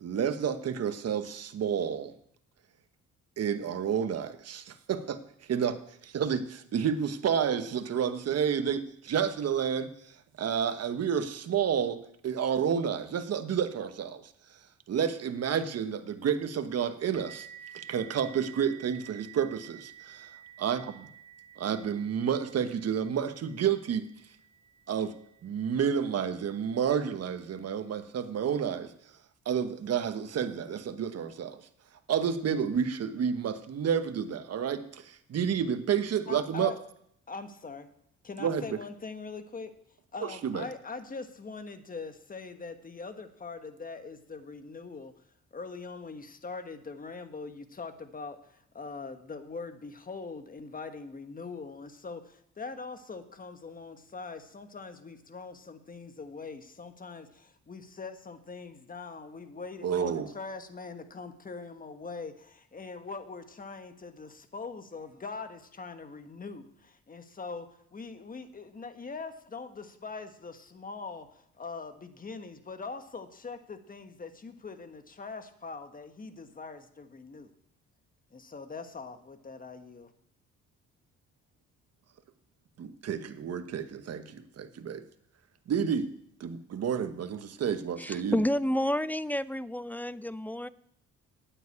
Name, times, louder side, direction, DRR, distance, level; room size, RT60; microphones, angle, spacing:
voice 1, 0.0-2.1 3.4-5.2 5.5-5.8 6.0-14.2 14.9-17.5 17.9-19.8 20.6-21.1 21.6-24.0 24.9-25.1 25.4-28.9 29.4-31.6 32.1-36.7 38.4-38.8 40.2-40.7 59.8-60.3 82.8-85.0 85.7-86.1 86.4-88.4, right 8 dB, 55° right, 9 dB, 1.2 m, -30 dB
sound 1, 17.1-26.4, right 10 dB, 60° left, 5.4 m, -52 dB
voice 2, 36.3-36.8 37.3-37.9 38.2-39.7 40.1-45.1 45.5-77.5 78.3-80.1, left 4 dB, 30° left, 9 dB, 1.4 m, -42 dB
voice 3, 88.0-90.7, left 1 dB, 5° left, 17 dB, 0.4 m, -30 dB
9.3 x 9.1 x 8.5 m, 0.72 s
cardioid pair, 90°, 30 cm